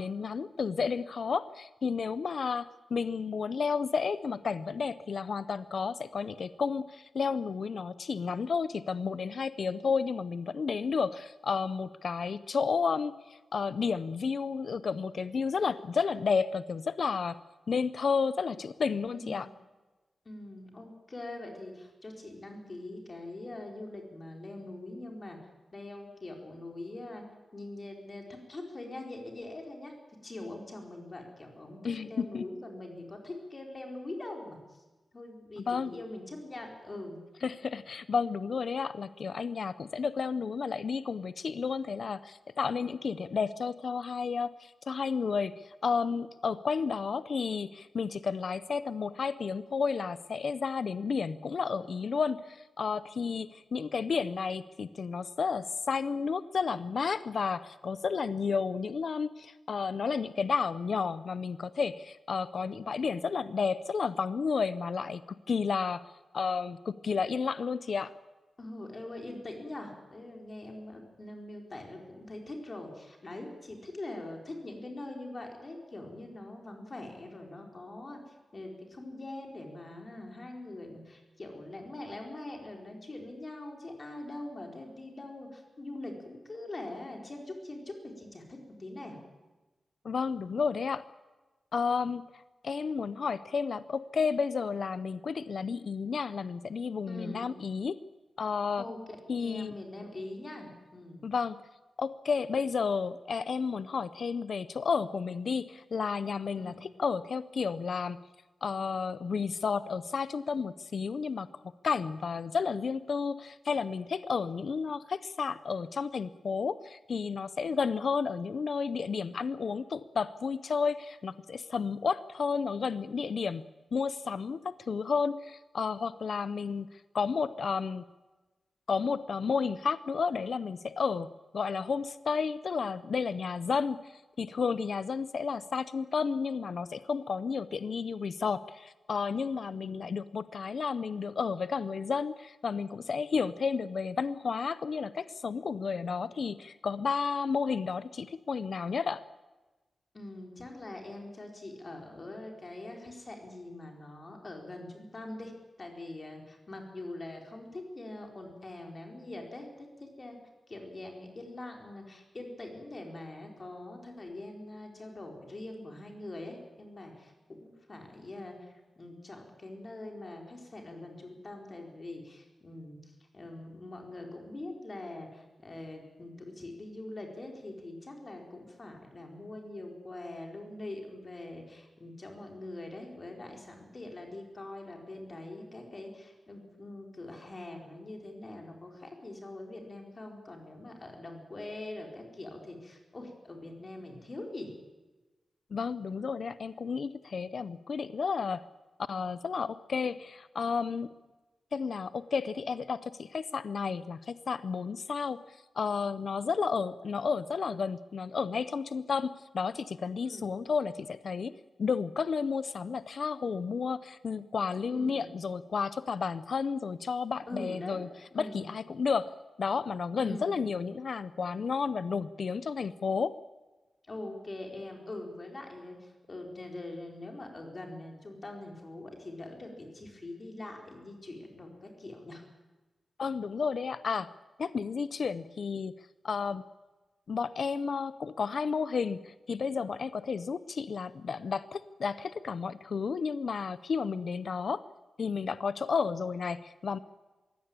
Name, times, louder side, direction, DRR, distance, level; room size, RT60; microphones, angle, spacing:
voice 1, 0.0-17.4 17.7-19.5 31.8-32.4 35.7-35.9 37.4-65.2 65.5-68.1 90.0-91.0 91.7-92.3 92.6-98.0 98.4-98.8 99.3-99.7 101.2-101.6 102.0-108.2 108.6-111.5 111.8-123.6 123.9-128.0 128.9-149.2 195.7-198.7 199.1-201.1 201.7-205.4 205.7-211.5 211.8-218.1 218.3-219.3 219.6-223.3 233.2-234.3 234.6-235.9 236.2-236.6 237.3-244.8 245.2-247.0, left 5 dB, 60° left, 15 dB, 0.6 m, -32 dB
voice 2, 19.1-19.5 20.2-25.4 25.7-27.2 27.5-29.9 30.2-34.6 35.1-37.2 68.6-78.2 78.5-89.2 97.1-97.6 98.8-99.0 99.4-101.2 106.6-106.8 139.8-140.0 150.1-155.5 155.8-160.4 160.7-167.3 167.6-168.6 169.0-194.7 210.2-210.5 214.9-215.3 217.5-218.0 218.3-218.7 220.2-220.7 224.0-232.4, left 2 dB, 35° left, 2 dB, 4.4 m, -43 dB
22.5 x 16.5 x 8.9 m, 1.2 s
wide cardioid pair, 155°, 0 cm